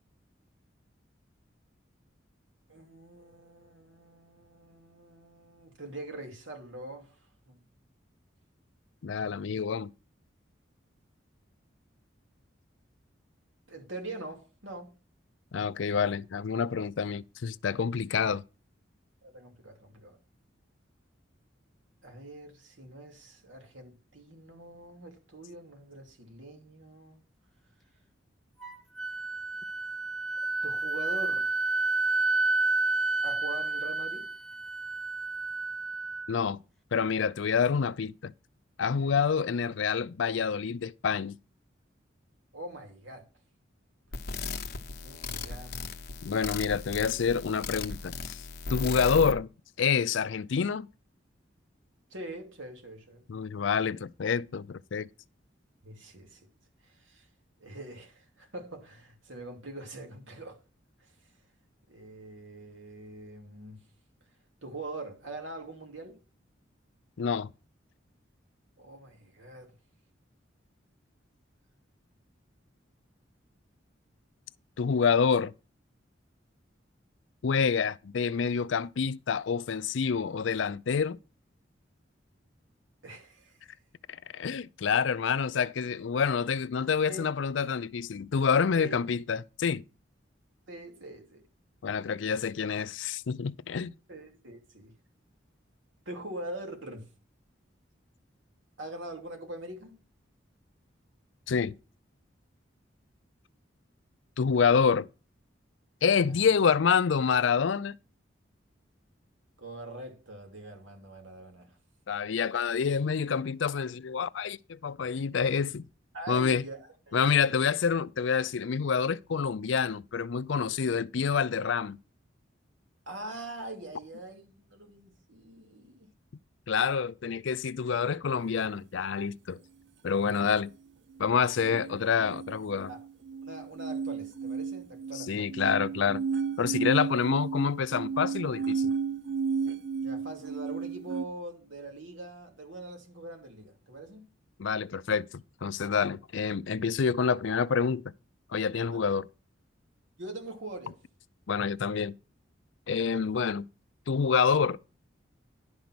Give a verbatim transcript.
Mm, tendría que revisarlo. Dale, amigo, vamos. En teoría no, no. Ah, ok, vale. Hazme una pregunta a mí. Eso sí está complicado. Está complicado, está complicado. A ver, si no es argentino el tuyo, no es brasileño. ¿Tu jugador ha jugado en el Real Madrid? No, pero mira, te voy a dar una pista. Ha jugado en el Real Valladolid de España. Oh my god. Uf, ya. Bueno, mira, te voy a hacer una pregunta. ¿Tu jugador es argentino? Sí, sí, sí, sí. Uy, vale, perfecto, perfecto. Sí, sí, sí. Eh, se me complicó, se me complicó. Eh, ¿Tu jugador ha ganado algún mundial? No, Oh my god. tu jugador juega de mediocampista, ofensivo o delantero. Claro, hermano, o sea que, bueno, no te, no te voy a hacer una Sí, pregunta tan difícil. ¿Tu jugador es sí, mediocampista? Sí. sí, sí, sí. Bueno, creo que ya sé quién es. Sí, sí, sí. ¿Tu jugador ha ganado alguna Copa América? Sí. ¿Tu jugador es Diego Armando Maradona? Correcto, digo Armando Maradona. Sabía cuando dije mediocampista ofensivo, ay, qué papayita es ese. Bueno, Ay, mira, ay, bueno, mira, te voy a hacer, un- te voy a decir, mi jugador es colombiano, pero es muy conocido, el Pío Valderrama. ay, ay, ay, no lo vencí. Claro, tenías que decir tu jugador es colombiano. Ya, listo. Pero bueno, dale. Vamos a hacer otra, otra jugada. Ya, una, una de actuales, ¿te parece? De actual, Sí, actual. claro, claro. Pero si quieres la ponemos, ¿cómo empezamos? ¿Fácil o difícil? Ya fácil, de algún equipo de la liga, de alguna de las cinco grandes ligas, ¿te parece? Vale, perfecto. Entonces, dale. Em, empiezo yo con la primera pregunta. O ya tiene el Dale. jugador. Yo tengo el jugador ya. Bueno, yo también. Em, bueno, tu jugador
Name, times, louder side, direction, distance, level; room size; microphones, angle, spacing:
voice 1, 2.7-7.2 7.5-7.6 13.7-14.9 19.2-20.2 22.0-27.2 30.6-31.4 33.2-34.3 42.5-43.2 45.0-45.8 52.1-53.2 55.8-56.4 56.9-57.3 57.6-60.6 61.9-63.8 64.6-66.2 68.8-69.7 83.0-83.6 87.1-87.2 88.7-88.9 90.7-91.4 94.1-94.9 96.1-97.0 98.8-99.9 109.6-111.7 116.1-117.5 123.1-126.1 132.9-133.0 133.4-135.5 140.0-144.3 148.9-149.0 150.2-150.9 153.1-153.2, right 2 dB, 90° right, 2.7 m, -43 dB
voice 2, 9.0-9.9 15.5-18.4 36.3-36.6 36.9-38.3 38.8-41.3 46.2-48.4 48.7-49.5 49.8-50.9 53.3-55.1 67.2-67.5 74.8-75.5 77.4-81.2 84.3-89.8 91.8-93.9 101.5-101.7 104.4-105.1 106.0-107.9 112.1-115.9 116.3-116.7 117.1-122.0 126.7-129.6 130.0-130.7 131.2-132.9 135.1-136.2 136.6-138.9 144.6-148.0 148.5-149.3 151.5-152.1 152.9-153.6 154.1-154.8, left 6 dB, 75° left, 0.5 m, -27 dB
Wind instrument woodwind instrument, 28.6-36.4, right 2 dB, ahead, 1.3 m, -30 dB
sound 1, 44.1-49.3, left 4 dB, 55° left, 0.9 m, -37 dB
sound 2, 131.6-141.3, right 5 dB, 65° right, 0.4 m, -33 dB
11.5 x 5.3 x 6.1 m
head